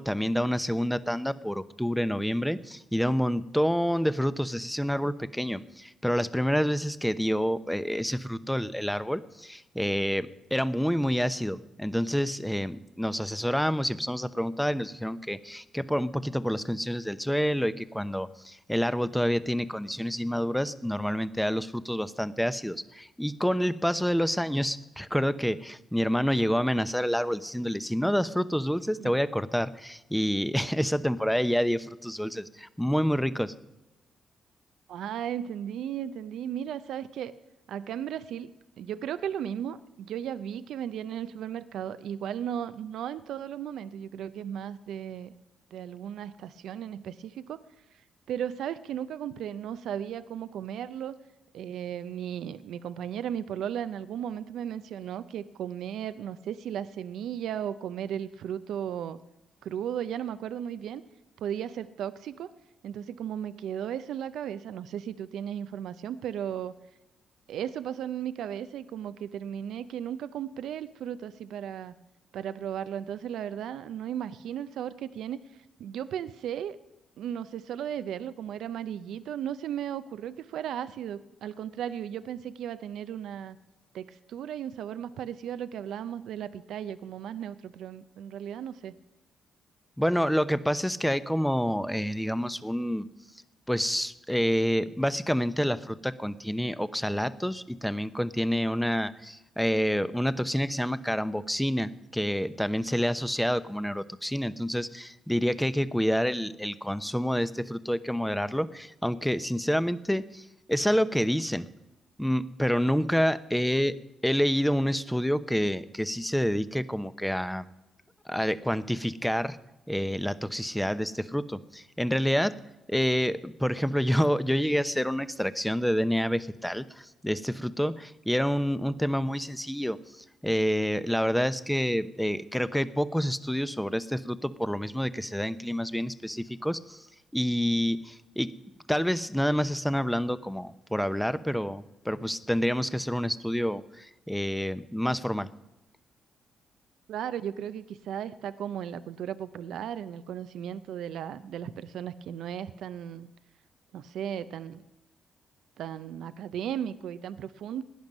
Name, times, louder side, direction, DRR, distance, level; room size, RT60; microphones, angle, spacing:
voice 1, 0.0-33.5 90.0-93.1 93.7-111.7 112.2-113.9 114.2-117.7 118.3-119.6 119.9-122.5 122.9-137.1 137.3-138.5 138.9-145.5, equal, 5° left, 13 dB, 0.9 m, -28 dB
voice 2, 34.9-37.3 37.7-38.5 38.8-45.3 45.7-47.6 48.3-51.2 51.5-59.2 59.6-61.0 61.4-62.5 62.8-66.7 67.5-71.9 72.3-76.8 77.2-83.6 83.9-88.9 147.1-153.3 153.9-154.8 155.8-157.8, right 9 dB, 75° right, 13 dB, 0.5 m, -35 dB
17.5 x 10.5 x 5.3 m, 0.94 s
hypercardioid pair, 50°, 0 cm